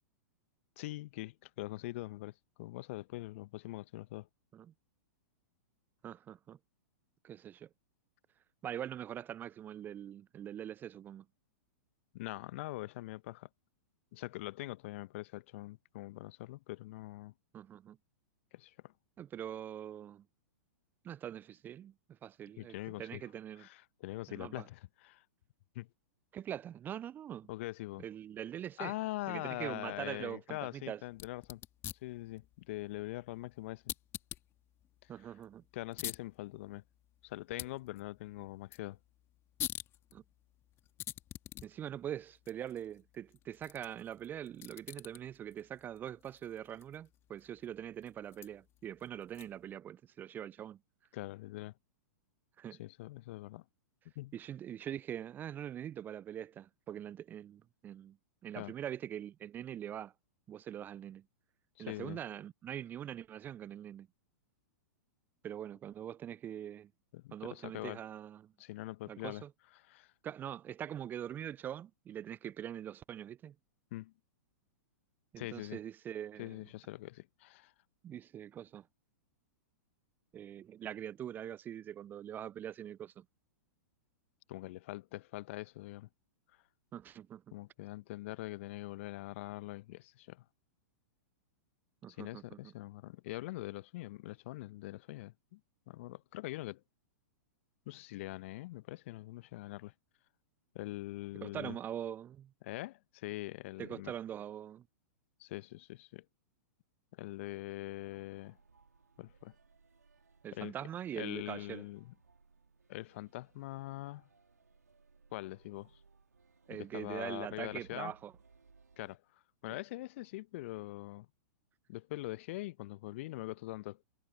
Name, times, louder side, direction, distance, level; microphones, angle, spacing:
voice 1, 0.8-4.3 12.1-13.5 14.1-17.3 18.5-18.9 22.6-23.2 23.6-25.2 25.7-25.9 27.5-28.0 28.8-31.6 32.0-33.8 35.0-35.1 35.7-36.8 37.2-39.0 51.1-51.7 52.8-53.6 54.1-54.3 58.5-58.7 61.8-62.2 67.1-68.0 68.6-69.4 69.9-70.1 73.9-74.1 75.4-75.8 76.4-77.7 84.5-86.1 87.5-90.4 92.2-95.6 95.9-96.8 97.9-99.9 100.7-101.8 102.6-104.1 105.4-106.2 107.1-108.6 109.2-109.5 110.5-110.7 111.2-112.1 112.9-114.3 115.3-115.9 116.7-118.1 119.0-121.3 121.9-124.0, left 18 dB, 50° left, 1.2 m, -43 dB
voice 2, 6.0-6.6 7.2-7.7 8.6-11.3 17.5-18.0 19.2-20.2 21.0-23.7 24.3-24.7 26.3-27.5 28.0-28.9 29.3-31.0 35.1-35.6 40.1-40.2 41.6-50.8 52.6-52.8 54.3-58.2 58.4-60.1 60.5-61.2 61.8-64.1 65.4-66.9 67.3-68.5 69.1-69.5 70.2-73.5 75.3-76.7 78.0-78.9 80.3-83.2 86.9-87.4 92.0-92.7 101.3-102.5 103.8-104.9 110.4-111.8 116.7-118.3, right 10 dB, 20° right, 0.6 m, -43 dB
sound 1, 31.1-49.8, left 13 dB, 30° left, 2.7 m, -49 dB
sound 2, 107.9-119.2, right 4 dB, 80° right, 4.1 m, -65 dB
figure-of-eight pair, 105°, 9 cm